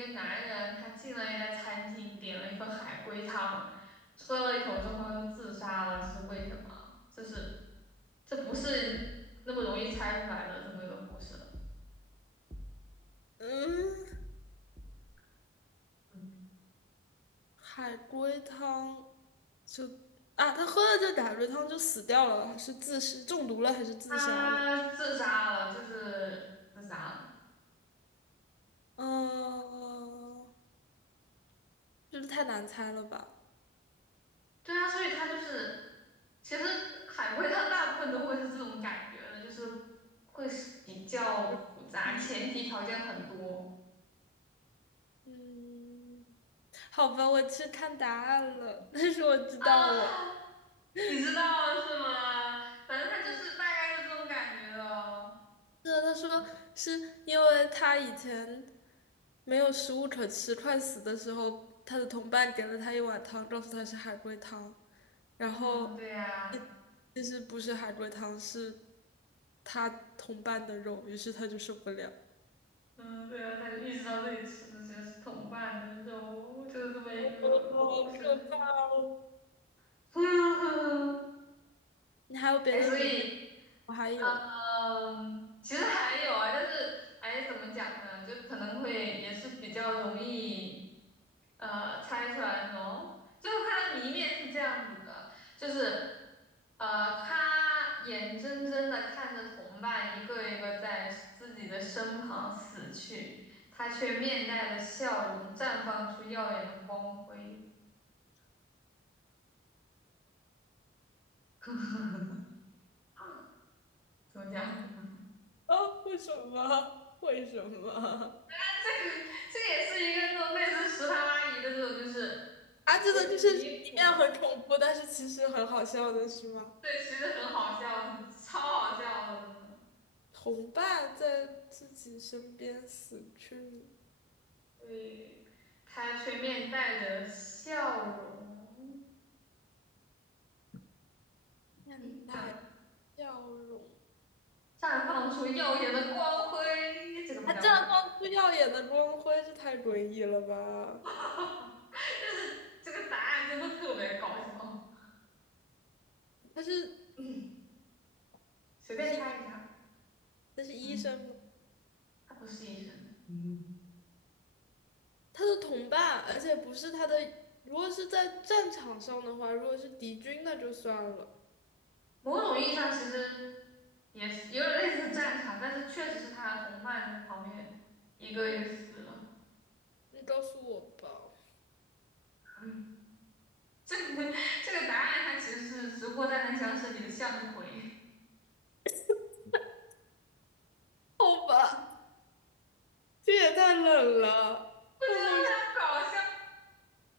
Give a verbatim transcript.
一个男人他进了一家餐厅，点了一份海龟汤，喝了一口之后就自杀了，这是为什么？这是这不是那么容易猜出来的这么一个故事。嗯，海龟汤就啊，他喝了这海龟汤就死掉了，还是自是中毒了，还是自杀了？他自杀了，就是自杀了。嗯，这个太难猜了吧？对啊，所以他就是，其实海龟汤大部分都会是这种感觉的，就是会是比较复杂，前提条件很多。嗯，好吧，我去看答案了，但是我知道了。啊，你知道了是吗？反正他就是大概是这种感觉的。对，他说是因为他以前没有食物可吃，快死的时候，他的同伴给了他一碗汤，告诉他是海龟汤，然嗯，后对呀。其实不是海龟汤，是他同伴的肉，于是他就受不了。嗯，对啊，他就意识到自己吃的其实是同伴的肉，就是这么一个故好可事。怕哦！你还有别哎，的谜底？所以，我还有，嗯，其实还有啊，但是哎，怎么讲呢？就可能会也是比较容易呃猜出来那种。就是它的谜面是这样子的，就是呃，他眼睁睁的看着同伴一个一个在自己的身旁死去，他却面带着笑容，绽放出耀眼的光辉。怎么讲？哦，为什么？为什么？这个也是一个那种类似食堂阿姨的这种，就是啊，这个就是里面很恐怖，但是其实很好笑的是吗？对，其实很好笑，超好笑的，真的。同伴在自己身边死去，对，他却面带着笑容。面诶，带这笑容，绽放出耀眼的光辉，这个不还绽叫。放出耀眼的光辉，这太诡异了吧？就是这个答案真的特别搞笑，他是随便他是猜一下。他是医生吗？他不是医生。他的同伴，而且不是他的。如果是在战场上的话，如果是敌军那就算了。某种意义上其实也是有点类似战场，但是确实是他的同伴旁边一个也死了。你告诉我吧。这个这个答案它其实是《直播大战僵尸》里的向日葵。好吧，这也太冷了。我觉得非常搞笑。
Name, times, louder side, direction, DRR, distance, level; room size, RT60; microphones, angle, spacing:
voice 1, 0.0-6.9 7.2-7.5 8.3-9.0 9.4-11.4 16.1-16.2 24.1-26.4 26.7-27.3 34.6-35.7 36.4-39.7 40.3-43.6 49.6-50.3 51.1-55.3 65.5-66.6 73.0-77.6 77.9-78.4 80.1-81.1 82.7-83.3 84.2-86.9 87.2-90.8 91.6-93.1 93.4-96.1 96.8-107.6 111.6-112.4 113.2-113.4 114.3-115.2 118.5-122.3 123.1-124.1 126.8-129.7 134.8-135.3 135.9-139.0 142.3-142.5 144.8-147.8 151.0-152.6 152.8-154.7 157.2-157.4 158.8-159.6 160.8-161.1 162.3-163.6 172.2-173.4 174.1-177.7 178.2-179.2 182.5-182.8 183.9-187.9 195.0-196.2, equal, 5° left, -4 dB, 5.5 m, -35 dB
sound 1, 4.8-5.4 5.9-7.0 7.3-8.0 8.5-10.6 11.1-12.2 12.5-13.1 13.7-15.1, equal, 30° right, 1.9 m, -48 dB
voice 2, 13.4-14.1 17.6-19.0 19.7-19.9 20.4-24.6 29.0-30.5 32.1-33.2 42.1-42.3 45.3-46.2 46.7-50.1 51.0-51.2 53.2-53.4 55.8-58.6 59.5-61.6 61.9-64.7 65.4-65.9 67.2-68.7 69.7-72.1 77.2-79.2 82.3-83.2 83.9-84.4 96.0-96.1 115.7-116.9 117.2-118.3 122.9-123.6 124.0-126.7 130.3-131.5 131.8-133.8 141.9-142.5 143.2-143.9 147.5-151.0 156.6-156.9 160.6-161.3 165.3-167.3 167.7-171.2 178.5-178.6 180.1-181.3 191.2-191.8 193.3-194.6 195.1-195.4, left 4 dB, 70° left, 11 dB, 0.7 m, -31 dB
24.5 x 12.5 x 2.9 m, 1.0 s
head